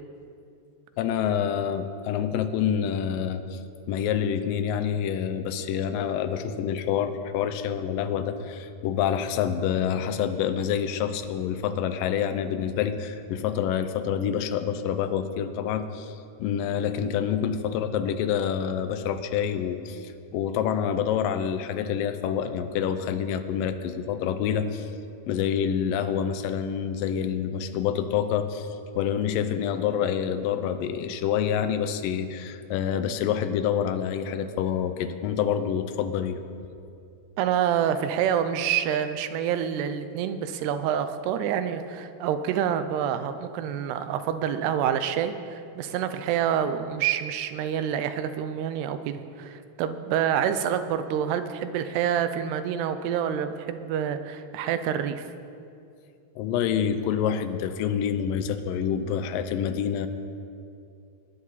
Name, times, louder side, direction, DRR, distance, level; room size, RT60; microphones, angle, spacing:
voice 1, 1.0-3.6 3.9-24.9 25.3-36.4 56.4-60.1, left 8 dB, 80° left, 9 dB, 2.0 m, -27 dB
voice 2, 37.4-55.3, right 9 dB, 85° right, 10 dB, 2.8 m, -27 dB
21.5 x 10.5 x 4.0 m, 2.5 s
omnidirectional pair, 4.7 m